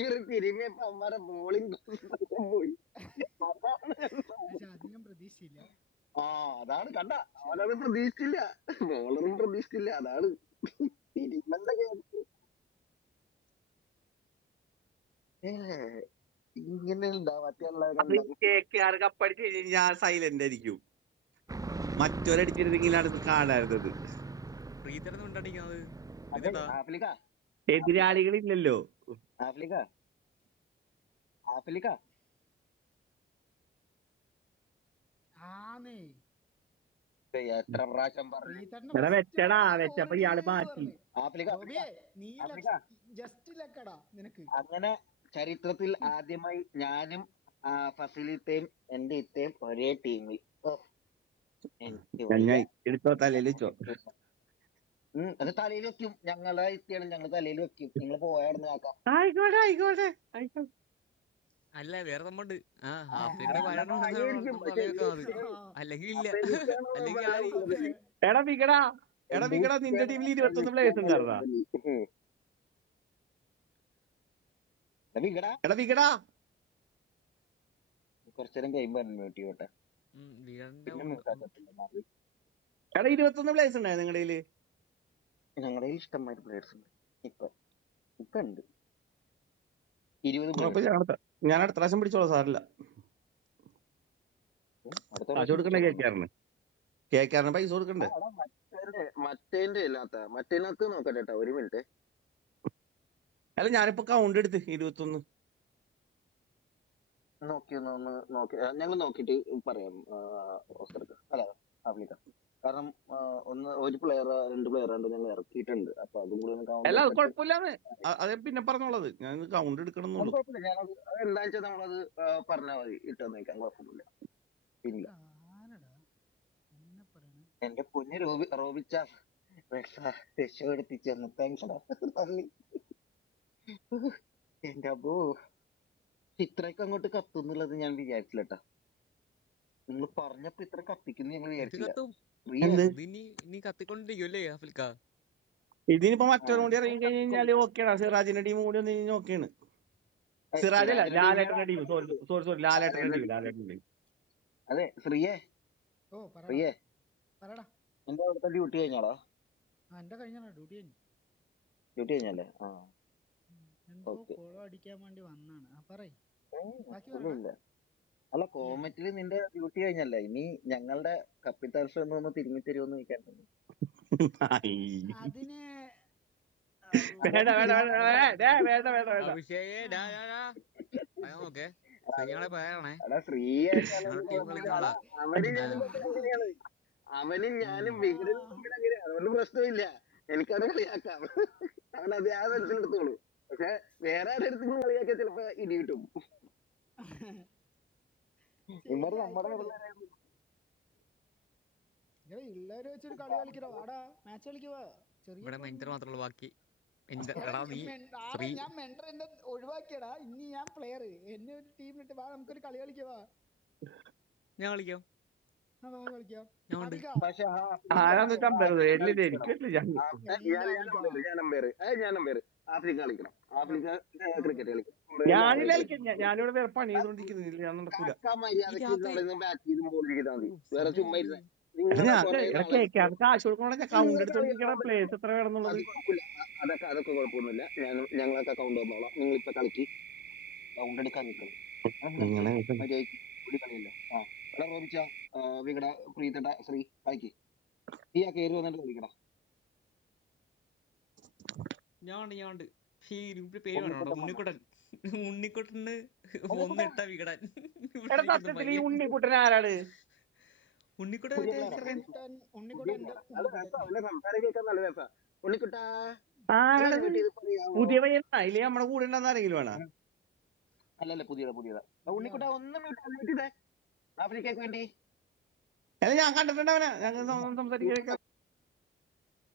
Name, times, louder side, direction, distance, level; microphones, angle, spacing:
voice 1, 0.0-2.8 3.2-4.6 6.1-10.4 10.6-12.2 15.4-16.1 16.6-18.2 26.3-27.2 27.8-27.9 29.4-29.9 31.5-32.0 37.3-38.7 41.2-41.9 42.4-42.8 44.5-45.0 45.3-47.3 47.6-50.9 51.8-52.6 53.9-54.0 55.1-58.9 63.1-65.6 66.1-67.9 69.3-72.1 75.1-75.6 78.4-79.7 80.9-82.0 85.6-86.7 87.4-87.5 88.3-88.6 90.2-90.8 94.8-96.0 98.0-101.8 107.4-111.0 111.3-111.5 111.8-112.2 112.6-117.0 117.9-118.0 120.2-124.0 124.8-125.1 127.6-129.2 129.7-132.5 133.7-134.2 134.6-135.5 136.4-138.6 139.9-142.0 142.5-142.8 146.4-146.7 147.3-147.5 150.5-152.2 152.7-153.5 154.7-155.4 156.5-156.7 158.1-159.2 162.0-162.9 164.1-164.4 166.5-167.5 168.3-173.2 177.2-178.2 178.6-178.7 180.9-181.3 182.1-182.5 183.0-186.5 187.1-190.0 190.3-193.2 193.5-196.3 198.7-199.9 203.3-203.4 203.7-203.8 207.1-207.5 217.2-219.5 220.0-222.4 222.7-224.8 225.1-225.9 226.2-226.3 226.9-227.3 227.9-231.4 231.7-233.1 233.9-235.2 235.6-239.9 240.8-241.5 242.0-242.5 242.8-243.1 243.5-244.3 244.5-247.3 248.1-249.1 253.7-254.4 256.5-257.0 259.0-259.1 261.4-261.7 262.9-265.1 265.4-266.2 266.8-268.0 269.7-269.9 271.0-273.5 274.2-274.9 277.2-278.2, left 8 dB, 65° left, 0.8 m, -34 dB
voice 2, 2.9-3.3 4.0-5.7 7.4-7.8 17.6-17.7 20.4-20.6 35.4-36.2 38.5-41.0 41.5-42.7 43.1-44.5 46.0-46.1 63.2-63.9 64.9-65.8 67.3-68.1 110.7-111.1 125.0-126.1 126.7-127.5 156.1-156.6 157.4-157.7 159.9-160.9 163.5-166.2 166.9-167.4 168.6-168.9 175.1-176.1 176.8-179.3 179.8-180.2 181.2-181.6 182.4-182.6 183.7-185.1 185.6-186.5 187.9-188.7 192.5-192.8 197.0-197.5 198.8-199.7 202.2-206.0 207.3-213.3 215.8-216.5 216.8-217.3 217.9-218.5 220.2-221.2 223.6-223.8 224.3-224.7 225.5-226.0 261.3-263.9 266.4-266.5 272.0-272.5, left 1 dB, 5° left, 7.5 m, -49 dB
voice 3, 18.1-20.8 22.0-24.1 27.7-28.9 37.7-37.8 38.9-40.9 51.9-52.0 52.3-54.0 59.1-60.7 68.2-69.0 69.3-71.4 75.6-76.2 82.9-84.4 90.5-91.2 91.4-92.7 94.9-95.0 95.3-96.3 97.1-98.1 103.6-105.2 116.8-117.8 118.0-120.3 142.6-142.9 145.9-149.5 150.6-153.8 174.1-175.3 176.9-179.4 183.7-184.0 185.3-185.5 213.8-214.0 217.9-220.0 225.2-228.1 231.9-235.8 241.8-241.9 242.2-242.8 251.5-251.7 258.1-259.9 266.5-267.2 267.7-269.8 276.0-278.2, right 10 dB, 80° right, 0.5 m, -27 dB
sound 1, 21.5-26.8, right 2 dB, 20° right, 1.1 m, -39 dB
voice 4, 24.8-25.9 26.3-26.7 61.7-65.3 65.7-67.5 80.1-81.4 141.6-142.1 142.8-145.0 179.2-180.6 181.2-181.7 182.2-183.0 184.0-185.0 185.5-185.8 187.6-188.0 205.4-206.5 207.1-207.9 208.3-208.6 214.6-215.0 216.7-217.0 228.7-229.2 230.4-231.4 252.0-252.7 253.0-254.6 255.0-259.0 259.7-259.8 260.4-260.7 261.0-262.0, left 8 dB, 85° left, 2.0 m, -39 dB
sound 2, 235.8-245.3, right 7 dB, 60° right, 1.1 m, -46 dB
wide cardioid pair, 130°, 19 cm